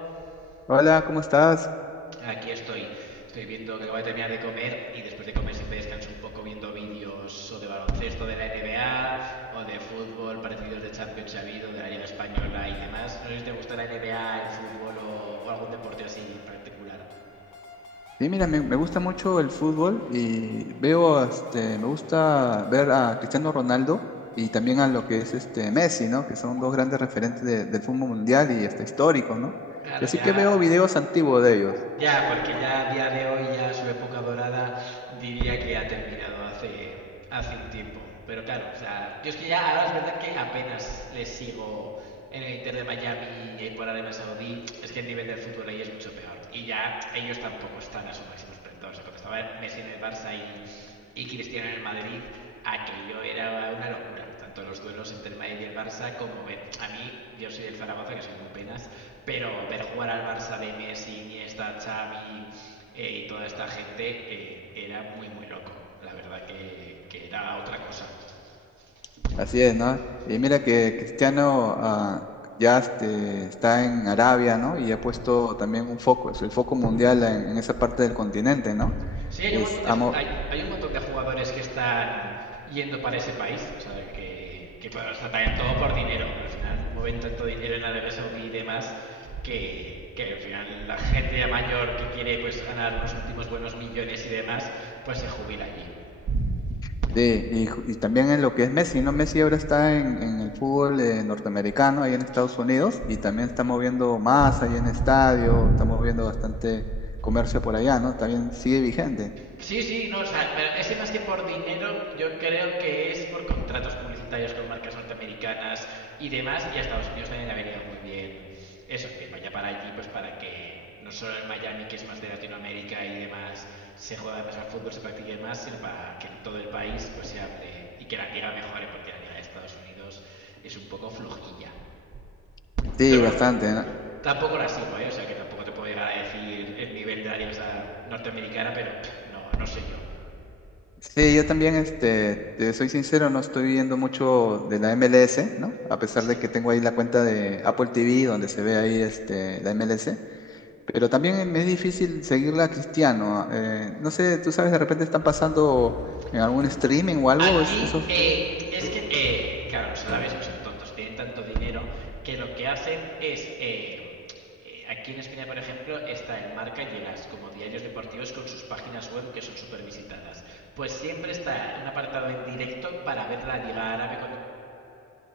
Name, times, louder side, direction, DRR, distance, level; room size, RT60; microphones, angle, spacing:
voice 1, 0.7-1.7 18.2-24.0 24.4-29.5 30.0-31.7 69.5-70.0 70.3-72.2 72.6-78.9 79.5-80.1 97.2-106.8 107.2-109.3 133.0-133.9 141.2-150.2 150.5-150.6 150.9-155.9 156.3-157.6, left 4 dB, 15° left, 12 dB, 0.4 m, -22 dB
voice 2, 2.1-17.0 24.4-24.7 29.8-30.5 32.0-37.0 37.3-68.5 69.1-69.4 78.8-78.9 79.2-95.9 96.3-96.8 102.3-102.4 104.4-104.5 104.8-104.9 105.4-105.9 107.2-107.5 109.6-131.7 133.1-133.3 133.8-133.9 134.2-140.2 146.2-146.4 156.3-156.6 157.4-158.4 158.7-164.1 164.6-174.4, right 3 dB, 75° right, -2 dB, 1.7 m, -31 dB
Titan flyby synth loop, 12.6-30.3 30.7-32.6, left 2 dB, 85° left, 1.6 m, -43 dB
sound 1, 155.4-160.4, left 4 dB, 35° left, 1.3 m, -37 dB
20.0 x 13.5 x 2.9 m, 3.0 s
cardioid pair, 70°, 30 cm